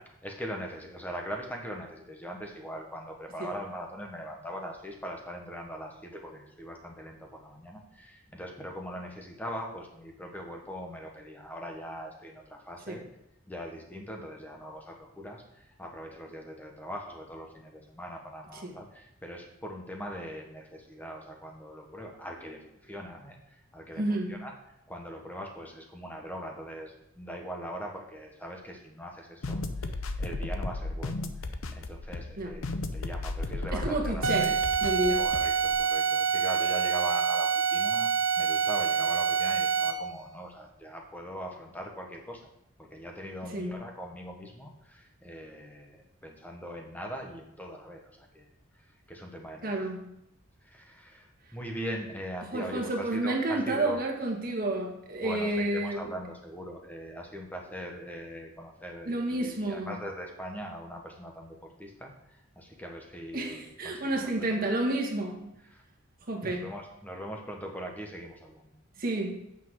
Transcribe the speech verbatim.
Es que lo necesito, o sea, la clave está en que lo necesites. Yo antes igual, cuando preparaba sí. los maratones me levantaba a las seis para estar entrenando a las siete porque estoy bastante lento por la mañana. Entonces, pero como lo necesitaba, pues mi propio cuerpo me lo pedía. Ahora ya estoy en otra fase, sí. ya es distinto, entonces ya no hago esas locuras. Aprovecho los días de teletrabajo, sobre todo los fines de semana para nada, sí. pero es por un tema de necesidad, o sea, cuando lo pruebas, al que le funciona, ¿eh? al que le mm. funciona, cuando lo pruebas pues es como una droga, entonces da igual la hora porque sabes que si no haces eso, el día no va a ser bueno, entonces no. eh, te llama, prefieres levantarte. Es como tu check del día. Correcto, correcto, es que claro, yo ya llegaba a la oficina, me duchaba, llegaba a la oficina y estaba como, no, o sea, ya puedo afrontar cualquier cosa, porque ya he tenido sí. mi hora conmigo mismo, Eh, pensando en nada y en todo a la vez, o sea que, que es un tema de claro. Muy bien, eh, Ojo, Alfonso, pues me ha encantado sido, hablar contigo. Bueno, eh, seguiremos hablando seguro. Eh, ha sido un placer eh, conocer lo mismo. Y además desde España a una persona tan deportista, así que a ver si... bueno, se intenta, lo mismo. Jope. Nos vemos, nos vemos pronto por aquí y seguimos hablando. Sí.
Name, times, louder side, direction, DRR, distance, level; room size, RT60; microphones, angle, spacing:
voice 1, 0.2-13.0 13.5-24.5 24.9-34.6 35.2-38.1 38.4-42.4 42.8-48.5 49.1-49.7 50.6-54.0 55.2-64.7 65.7-65.8 66.4-68.8, equal, 10° left, 1 dB, 1.2 m, -41 dB
voice 2, 24.0-24.4 32.4-32.5 33.7-34.5 34.8-35.2 43.5-43.7 49.6-50.1 52.5-56.1 59.1-59.9 63.3-65.5 66.3-66.6 69.0-69.4, right 2 dB, 45° right, 1 dB, 1.6 m, -30 dB
sound 1, 29.4-35.8, left 2 dB, 80° left, 0.7 m, -35 dB
sound 2, 34.2-40.1, right 6 dB, 80° right, 0.7 m, -26 dB
8.6 x 6.0 x 4.7 m, 0.83 s
head